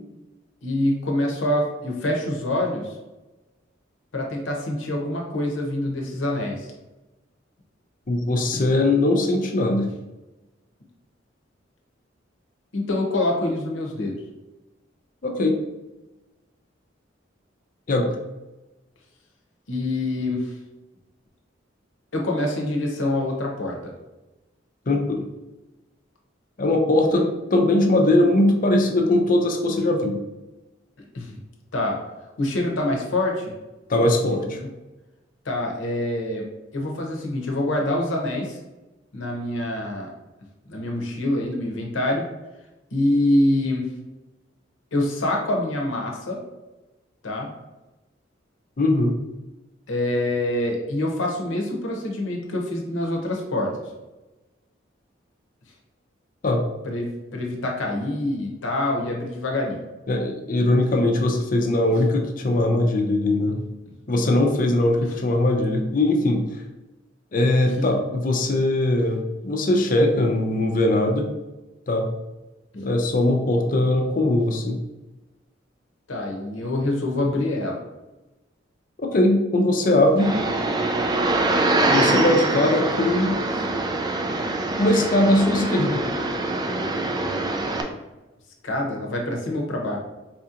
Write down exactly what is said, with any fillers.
e começo a... eu fecho os olhos para tentar sentir alguma coisa vindo desses anéis. Você não sente nada. Então eu coloco eles nos meus dedos. Ok. E agora? E eu começo em direção à outra porta. Tranquilo. É uma porta também de madeira muito parecida com todas as que você já viu. Tá. O cheiro tá mais forte? Tá mais forte. Tá. É... Eu vou fazer o seguinte, eu vou guardar os anéis na minha, na minha mochila aí, no meu inventário. E eu saco a minha massa, tá? Uhum. É... E eu faço o mesmo procedimento que eu fiz nas outras portas. Ah. Para evitar cair e tal, e abrir devagarinho. É, ironicamente, você fez na única que tinha uma armadilha ali, né? Você não fez na única que tinha uma armadilha. Enfim, é, tá, você, você checa, não vê nada, tá? É só uma porta comum, assim. Tá, e eu resolvo abrir ela. Ok, quando você abre, você vai de cara com uma escada à sua esquerda. Escada? Vai pra cima ou pra baixo?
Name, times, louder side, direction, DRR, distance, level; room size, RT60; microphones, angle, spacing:
voice 1, 0.6-2.9 4.1-6.7 8.5-8.6 12.7-14.2 19.7-20.5 22.1-23.9 27.1-27.2 31.1-31.4 31.7-32.0 32.4-33.5 34.3-34.7 35.4-36.4 36.7-38.6 39.1-40.1 40.7-42.2 42.9-43.9 44.9-46.4 47.2-47.5 49.9-53.8 56.8-59.8 67.8-68.0 76.1-77.8 88.6-90.0, left 1 dB, 85° left, 1 dB, 0.8 m, -25 dB
voice 2, 8.1-9.9 15.2-15.5 17.9-18.2 24.9-25.2 26.6-27.2 27.5-30.2 33.9-34.6 48.8-49.2 56.4-56.6 60.1-63.7 64.1-66.5 67.3-71.3 71.9-72.1 72.8-74.8 79.0-80.3 81.9-83.4 84.8-86.0, left 1 dB, 45° left, 2 dB, 0.5 m, -20 dB
sound 1, 80.2-87.8, right 2 dB, 20° right, 0.3 m, -24 dB
4.3 x 2.8 x 2.5 m, 1.1 s
head